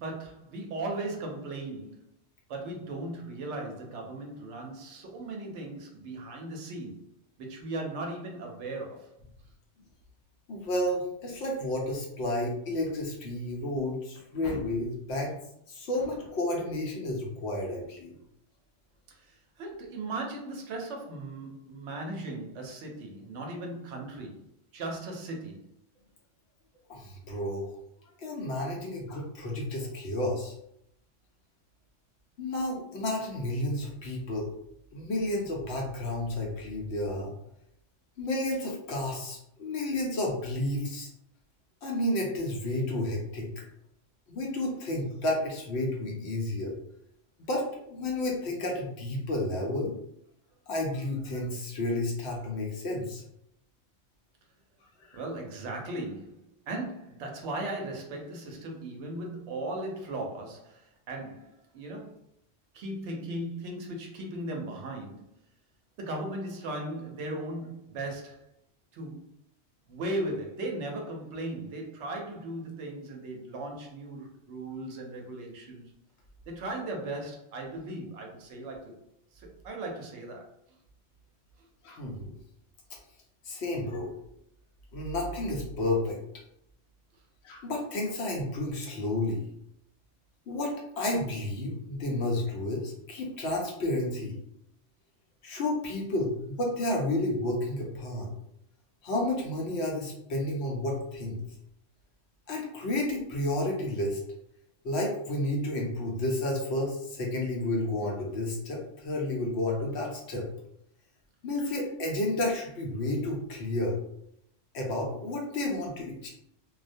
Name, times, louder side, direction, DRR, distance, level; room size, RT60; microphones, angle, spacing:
voice 1, 0.0-2.0 2.5-7.1 7.4-9.1 19.2-24.4 24.7-25.7 55.1-62.1 62.7-65.3 66.0-68.4 68.9-69.3 69.9-75.9 76.5-78.9 79.3-80.4 81.6-81.7, right 2 dB, 70° right, 1 dB, 0.8 m, -37 dB
voice 2, 10.5-15.3 15.7-18.1 26.9-27.8 28.2-30.5 32.4-34.5 34.9-37.3 38.2-41.1 41.8-43.6 44.3-46.7 47.5-47.6 47.9-49.9 50.7-53.2 55.1-55.2 81.8-82.3 83.4-84.1 84.9-86.2 87.4-89.4 90.5-94.4 95.4-98.3 99.0-101.4 102.5-104.2 104.8-110.5 111.4-113.9 114.7-116.3, left 1 dB, 65° left, -1 dB, 0.8 m, -31 dB
2.3 x 2.1 x 2.5 m, 0.74 s
omnidirectional pair, 1.3 m